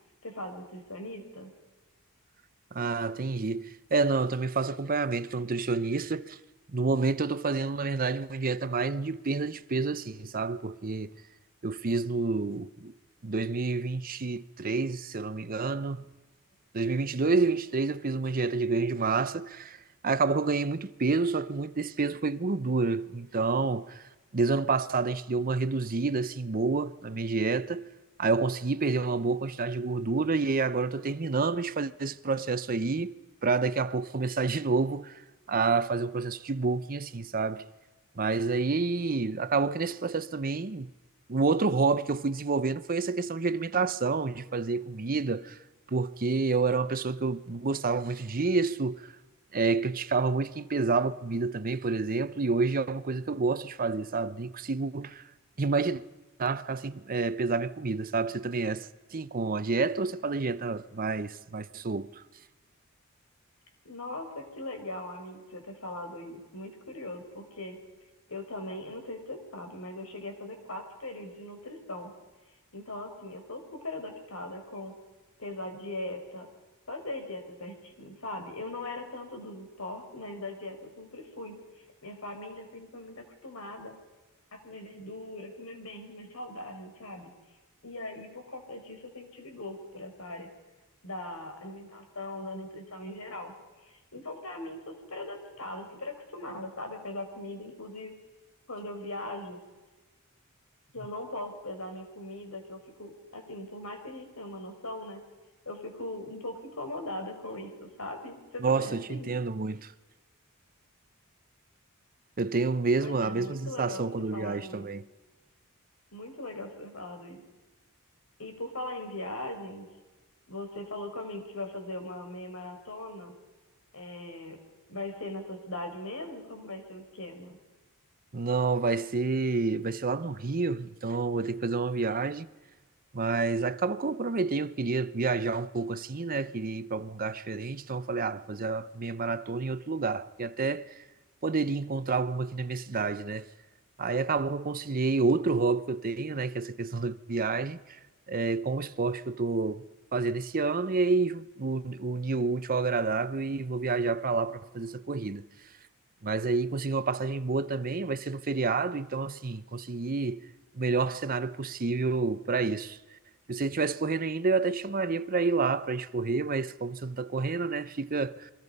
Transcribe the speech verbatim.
Você faz nutricionista? Ah, entendi. É, não, eu também faço acompanhamento com nutricionista. No momento eu tô fazendo, na verdade, uma dieta mais de perda de peso, assim, sabe? Porque eu fiz no dois mil e vinte e três, se eu não me engano. dois mil e vinte e dois e vinte e três eu fiz uma dieta de ganho de massa. Aí acabou que eu ganhei muito peso, só que muito desse peso foi gordura. Então, desde o ano passado a gente deu uma reduzida, assim, boa na minha dieta. Aí eu consegui perder uma boa quantidade de gordura e aí agora eu tô terminando de fazer esse processo aí para daqui a pouco começar de novo a fazer um processo de bulking assim, sabe? Mas aí acabou que nesse processo também o outro hobby que eu fui desenvolvendo foi essa questão de alimentação, de fazer comida, porque eu era uma pessoa que eu não gostava muito disso, é, criticava muito quem pesava comida também, por exemplo, e hoje é uma coisa que eu gosto de fazer, sabe? Nem consigo imaginar ficar sem é, pesar minha comida, sabe? Você também é assim com a dieta ou você faz a dieta mais, mais solto? Nossa, que legal, amigo, você ter falado isso. Muito curioso, porque eu também, eu não sei se você sabe, mas eu cheguei a fazer quatro períodos de nutrição. Então, assim, eu sou super adaptada com pesar dieta, fazer dieta certinho, sabe? Eu não era tanto dos esportes, mas da dieta eu sempre fui. Minha família sempre foi muito acostumada a comer verdura, comer bem, comer saudável, sabe? E aí, por conta disso, eu sempre tive gosto por essa área da alimentação, da nutrição em geral. Então, pra mim, sou super adaptada, super acostumada, sabe? A pesar comida, inclusive, quando eu viajo, que eu não posso pesar minha comida, que eu fico, assim, por mais que a gente tenha uma noção, né? Eu fico um pouco incomodada com isso, sabe? Você também é Nossa, eu te assim? entendo muito. Eu tenho mesmo, Pois a é, mesma muito legal sensação você quando eu viajo falado isso. também. Muito legal você ter falado isso. E por falar em viagens, você falou comigo que vai fazer uma meia maratona. É, vai ser na sua cidade mesmo? Como vai ser o esquema? Não, vai ser, vai ser lá no Rio, então eu vou ter que fazer uma viagem, mas acaba que eu aproveitei, eu queria viajar um pouco assim, né? Queria ir para algum lugar diferente, então eu falei, ah, vou fazer a minha maratona em outro lugar, e até poderia encontrar alguma aqui na minha cidade, né? Aí acabou que eu conciliei outro hobby que eu tenho, né? Que é essa questão da viagem, é, com o esporte que eu tô fazendo esse ano, e aí ju- o- uni o útil ao agradável e vou viajar para lá para fazer essa corrida. Mas aí consegui uma passagem boa também, vai ser no feriado, então assim, consegui o melhor cenário possível para isso. Se você estivesse correndo ainda, eu até te chamaria para ir lá para gente correr, mas como você não está correndo, né, fica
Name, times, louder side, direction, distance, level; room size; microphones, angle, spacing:
voice 1, 0.2-1.5 63.8-67.8 68.3-72.1 72.7-74.9 75.4-76.5 76.9-84.0 84.5-87.3 87.8-90.5 91.0-93.5 93.9-98.2 98.7-99.6 100.9-105.2 105.6-109.4 113.0-114.9 116.1-117.4 118.4-119.9 120.5-123.4 123.9-124.6 124.9-127.6, left 1 dB, 70° left, 4.4 m, -40 dB
voice 2, 2.7-6.4 6.7-11.1 11.6-12.9 13.2-16.1 16.7-19.8 20.0-24.0 24.3-27.9 28.2-33.2 33.4-35.2 35.5-37.7 38.2-40.9 41.3-45.6 45.9-49.1 49.5-55.2 55.6-56.0 56.4-62.1 108.6-109.9 112.4-115.0 128.3-132.5 133.1-141.0 141.4-143.5 144.0-148.0 148.3-149.8 150.1-155.4 156.2-160.4 160.7-163.0 163.5-168.5, right 4 dB, 40° right, 0.7 m, -29 dB
29.0 x 23.0 x 5.4 m
head